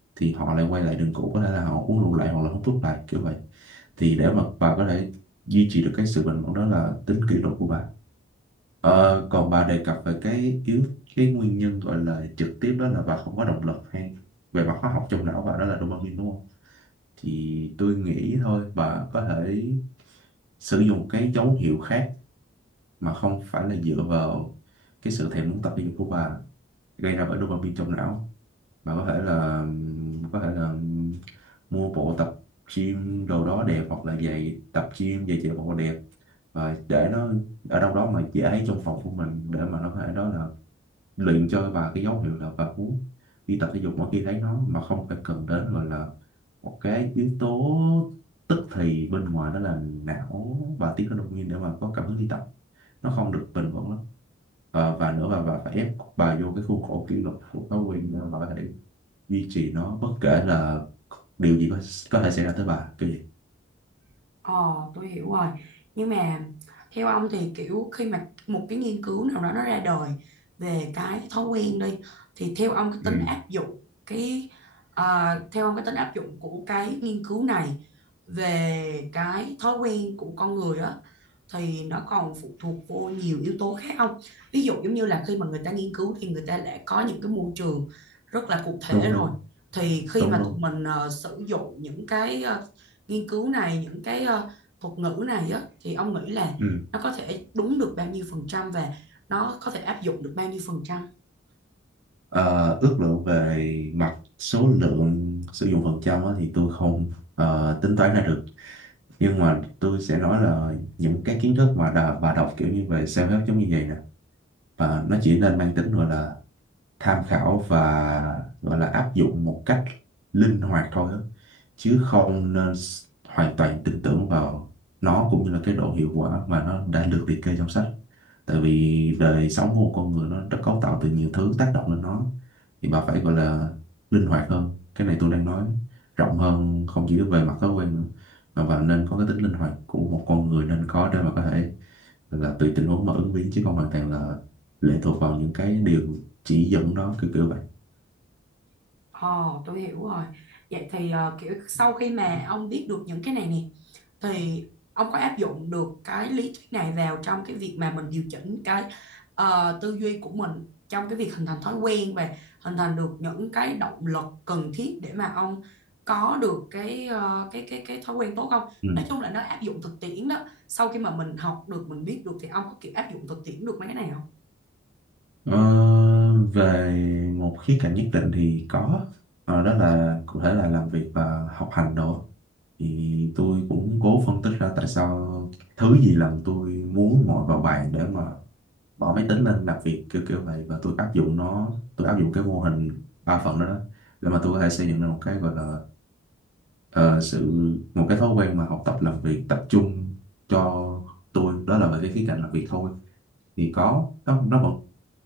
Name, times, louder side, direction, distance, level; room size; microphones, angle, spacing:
voice 1, 0.2-5.1 5.5-7.9 8.8-10.9 11.2-14.1 14.5-16.4 17.2-19.8 20.6-22.1 23.0-24.5 25.0-26.4 27.0-28.2 28.9-31.2 31.7-32.3 32.7-35.9 36.5-37.4 37.7-40.5 41.2-43.0 43.5-46.1 46.8-48.0 48.5-52.4 53.0-54.0 54.7-55.9 56.2-58.7 59.3-60.8 61.4-63.2 73.0-73.2 88.9-89.3 90.2-90.5 96.6-96.8 102.3-104.1 104.4-108.9 109.2-114.0 114.8-116.4 117.0-119.8 120.3-121.2 121.8-123.0 123.3-124.6 125.0-127.9 128.5-132.3 132.8-133.7 134.1-135.8 136.2-138.1 138.6-141.7 142.0-144.4 144.8-146.2 146.4-147.6 168.8-169.0 175.5-179.0 179.5-182.2 182.8-185.5 185.8-188.4 189.0-193.0 193.3-193.8 194.2-195.8 196.9-200.1 200.5-201.0 201.3-202.9 203.6-204.7, right 1 dB, 75° right, 1.1 m, -23 dB
voice 2, 64.4-70.1 70.6-73.8 74.1-74.7 75.0-77.7 78.3-81.0 81.5-88.0 88.3-89.3 89.7-92.6 93.1-94.5 94.8-96.6 96.9-99.0 99.3-101.1 149.1-153.7 154.2-154.6 155.0-160.6 160.9-165.6 166.1-168.7 169.0-174.2, right 2 dB, 60° right, 1.4 m, -27 dB
9.1 x 3.9 x 3.8 m
head